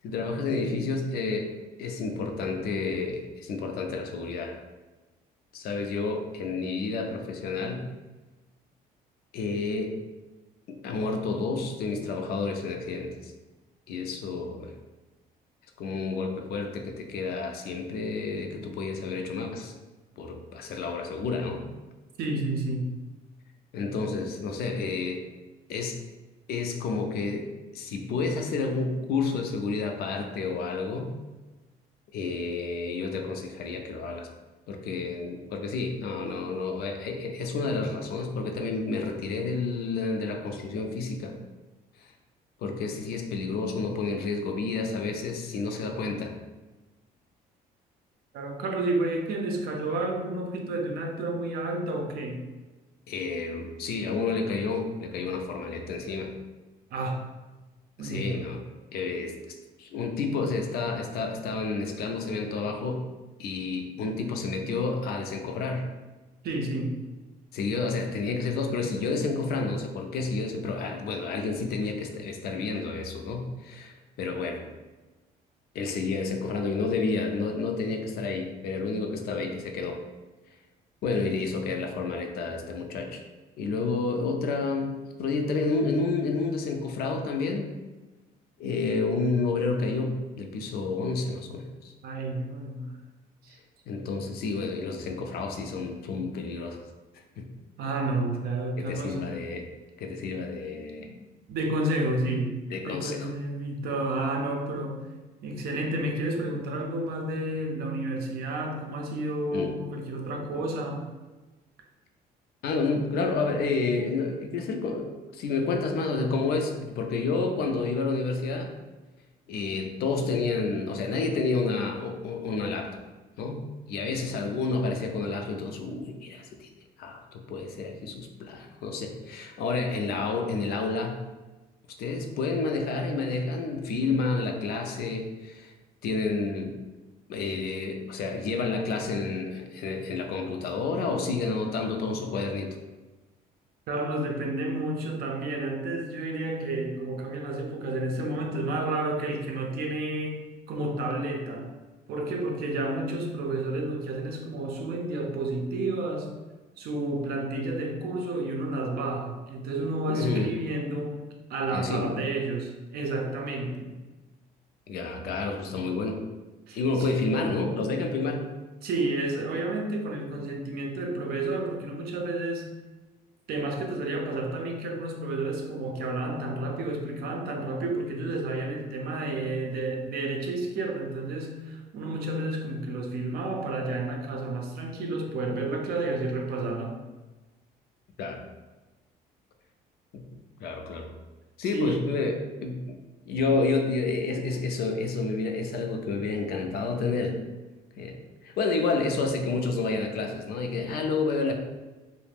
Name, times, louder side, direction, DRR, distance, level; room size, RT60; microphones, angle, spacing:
voice 1, 0.0-1.5 1.8-4.6 5.5-7.8 9.3-9.9 10.7-13.3 13.9-14.7 15.8-19.7 20.2-21.7 23.7-25.2 25.7-26.0 26.5-27.5 27.7-31.1 32.1-34.3 34.7-41.4 42.0-42.1 42.6-46.4 53.1-56.3 58.0-58.6 58.9-63.1 63.4-65.9 67.5-74.7 75.7-80.0 81.0-83.2 83.6-84.9 85.2-87.7 88.6-91.9 93.9-96.8 97.4-97.5 98.8-99.7 100.0-101.1 102.7-103.3 109.5-109.7 112.6-118.7 119.5-123.0 123.4-126.7 127.0-131.2 132.0-135.7 136.0-136.7 137.3-142.8 160.1-160.5 161.7-162.1 164.9-166.2 166.7-168.5 188.2-188.4 190.1-190.2 190.6-191.1 191.6-193.0 193.3-197.4 198.0-198.1 198.4-201.5, left 4 dB, 65° left, 4 dB, 0.4 m, -30 dB
voice 2, 22.2-22.9 48.3-52.4 56.9-57.3 58.0-58.5 66.4-66.9 92.0-92.9 93.4-93.6 97.8-99.2 101.0-101.1 101.5-102.6 102.8-105.0 105.4-111.1 143.9-151.7 152.1-156.3 156.8-161.2 161.5-163.9 166.7-167.2 168.8-172.7 173.5-187.0 191.7-192.0, right 2 dB, 65° right, 2 dB, 0.5 m, -31 dB
2.4 x 2.0 x 3.3 m, 1.2 s
cardioid pair, 110°, 17 cm